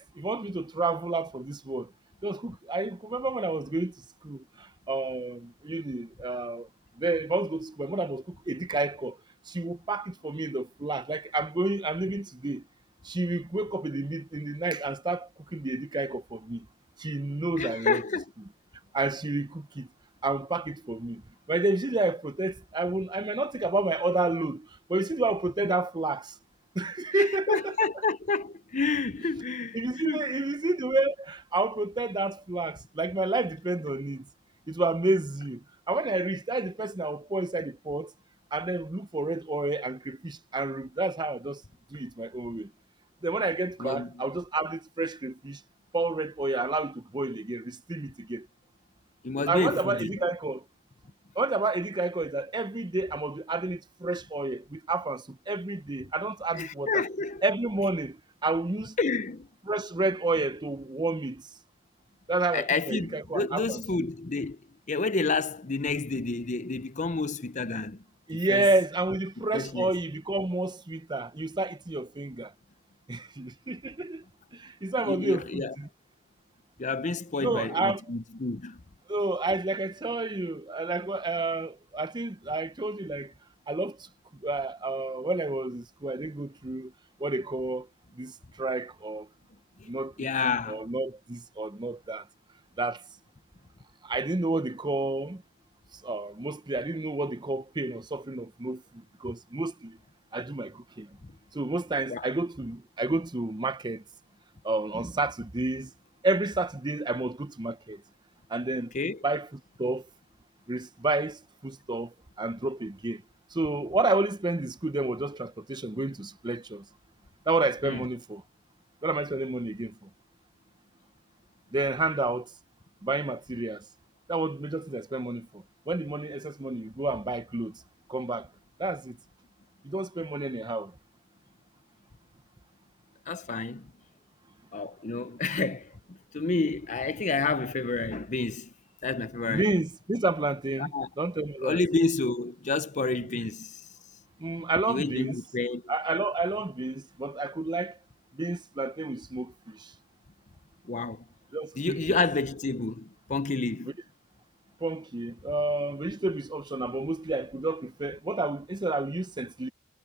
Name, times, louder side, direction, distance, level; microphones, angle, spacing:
voice 1, 0.0-1.9 2.2-3.9 4.2-6.7 7.0-9.2 9.5-12.6 13.0-16.7 17.0-18.0 18.9-19.9 20.2-21.2 21.5-26.3 26.7-27.7 29.7-34.2 34.7-38.1 38.5-41.6 41.9-42.7 43.2-45.6 45.9-48.5 49.5-50.6 51.4-57.0 57.4-59.0 59.7-61.4 62.3-64.1 68.3-72.5 73.1-74.2 74.5-75.9 77.4-78.0 79.1-83.3 83.7-84.0 84.4-86.9 87.2-87.9 88.2-89.3 89.8-92.2 92.8-93.0 94.0-95.4 96.0-100.0 100.3-101.1 101.5-104.0 104.6-105.9 106.2-108.0 108.5-108.9 109.2-110.1 110.7-113.2 113.5-116.8 117.5-118.4 119.0-119.9 121.7-122.5 123.0-123.8 124.3-127.8 128.1-128.5 128.8-129.2 129.8-130.9 139.5-141.8 144.4-145.4 145.9-148.0 148.3-149.9 151.5-152.0 153.8-153.9 154.8-159.7, right 2 dB, 20° right, 0.7 m, -30 dB
voice 2, 17.6-18.2 27.2-29.8 30.0-30.3 43.8-44.1 49.2-50.1 56.5-57.4 59.0-59.5 62.5-64.6 64.9-68.0 68.3-68.7 69.5-69.9 75.0-75.7 76.8-78.8 89.8-89.9 90.2-90.8 101.2-101.3 102.1-102.3 108.9-109.2 117.8-118.0 133.3-133.9 134.7-138.7 139.0-139.7 140.8-141.1 141.6-143.8 144.9-145.9 150.9-151.2 151.8-154.0, left 3 dB, 40° left, 0.8 m, -29 dB
head